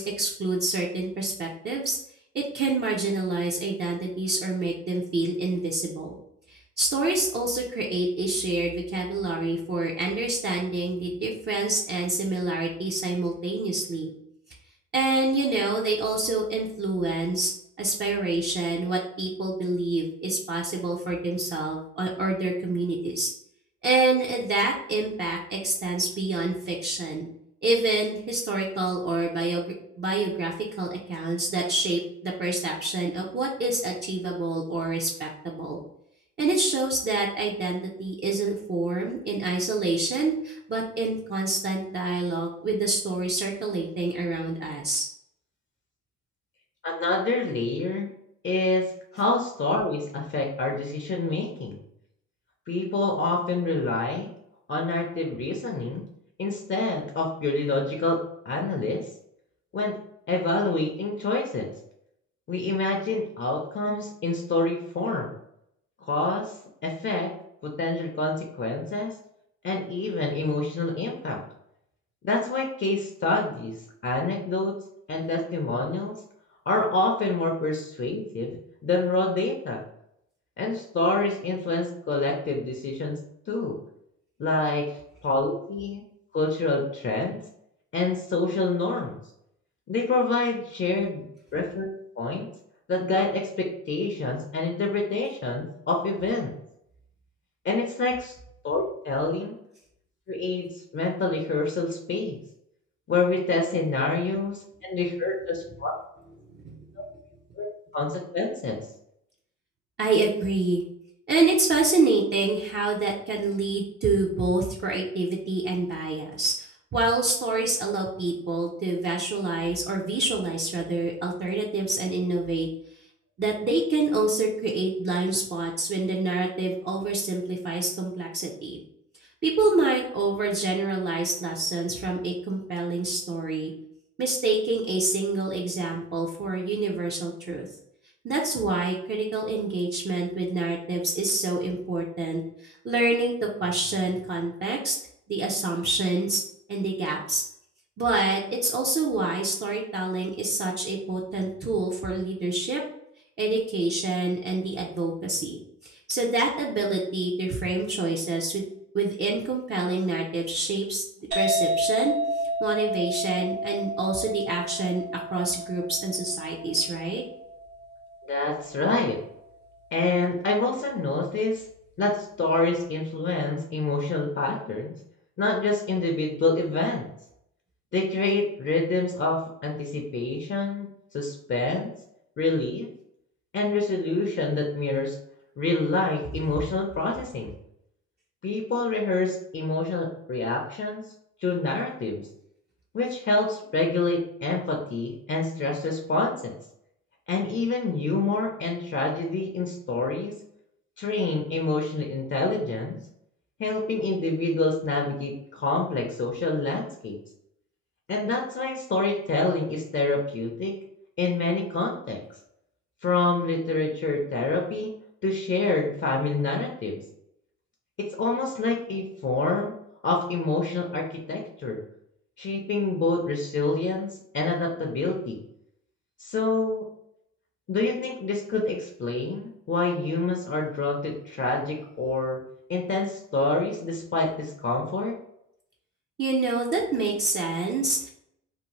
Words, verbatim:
exclude certain perspectives, it can marginalize identities or make them feel invisible. Stories also create a shared vocabulary for understanding the difference and similarity simultaneously. And you know, they also influence aspiration, what people believe is possible for themselves or, or their communities. And that impact extends beyond fiction. Even historical or biogra- biographical accounts that shape the perception of what is achievable or respectable. And it shows that identity isn't formed in isolation, but in constant dialogue with the story circulating around us. Another layer is how stories affect our decision making. People often rely on narrative reasoning instead of purely logical analysis when evaluating choices. We imagine outcomes in story form: cause, effect, potential consequences, and even emotional impact. That's why case studies, anecdotes, and testimonials are often more persuasive than raw data. And stories influence collective decisions too, like policy, cultural trends, and social norms. They provide shared reference points that guide expectations and interpretations of events. And it's like storytelling creates mental rehearsal space where we test scenarios and rehearse responses for consequences. I agree. And it's fascinating how that can lead to both creativity and bias. While stories allow people to visualize or visualize rather alternatives and innovate, that they can also create blind spots when the narrative oversimplifies complexity. People might overgeneralize lessons from a compelling story, mistaking a single example for universal truth. That's why critical engagement with narratives is so important, learning to question context, the assumptions, and the gaps. But it's also why storytelling is such a potent tool for leadership, education, and the advocacy. So that ability to frame choices with, within compelling narratives shapes the perception, motivation, and also the action across groups and societies, right? That's right. And I've also noticed that stories influence emotional patterns, not just individual events. They create rhythms of anticipation, suspense, relief, and resolution that mirrors real life emotional processing. People rehearse emotional reactions through narratives, which helps regulate empathy and stress responses. And even humor and tragedy in stories train emotional intelligence, helping individuals navigate complex social landscapes. And that's why storytelling is therapeutic in many contexts, from literature therapy to shared family narratives. It's almost like a form of emotional architecture, shaping both resilience and adaptability. So, do you think this could explain why humans are drawn to tragic or intense stories despite discomfort? You know, that makes sense.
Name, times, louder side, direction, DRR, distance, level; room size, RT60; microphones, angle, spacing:
voice 1, 0.0-2.0 2.3-6.2 6.5-14.1 14.9-17.5 17.8-23.3 23.8-27.3 27.6-35.8 36.4-45.1 106.5-106.8 110.0-110.8 111.3-122.7 123.4-128.8 129.4-133.7 134.2-137.7 138.2-143.3 143.6-145.0 145.3-146.4 146.7-147.4 148.0-152.8 153.4-158.6 158.9-161.0 161.3-162.1 162.6-167.2 236.2-238.1, right 2 dB, 35° right, -3 dB, 0.5 m, -27 dB
voice 2, 46.8-48.1 48.4-51.8 52.7-54.3 54.7-56.0 56.4-58.2 58.5-59.1 59.7-60.0 60.3-61.7 62.5-65.3 66.1-66.5 66.8-67.3 67.6-69.1 69.6-71.4 72.2-73.8 74.0-74.8 75.1-76.2 76.7-78.6 78.8-79.8 80.6-83.2 83.5-83.8 84.4-84.9 85.2-86.0 86.3-87.4 87.9-89.2 89.9-91.9 92.2-92.5 92.9-96.5 97.6-98.3 98.6-99.5 100.3-102.4 103.1-105.9 107.6-107.7 107.9-108.8 168.2-169.2 169.9-171.6 172.0-174.9 175.4-177.1 177.9-180.9 181.1-181.9 182.4-182.9 183.5-185.2 185.6-187.5 188.4-191.1 191.4-192.3 192.9-196.5 197.3-200.4 201.0-203.0 203.6-207.2 208.1-210.7 211.2-212.2 213.0-214.9 215.2-217.0 218.0-219.7 220.0-221.8 222.4-225.4 226.2-226.9 227.7-232.4 232.7-235.1, left 3 dB, 40° left, 1 dB, 0.5 m, -27 dB
sound 1, 161.3-168.7, right 1 dB, 75° right, 1.2 m, -30 dB
2.7 x 2.1 x 2.9 m, 0.73 s
cardioid pair, 90°, 30 cm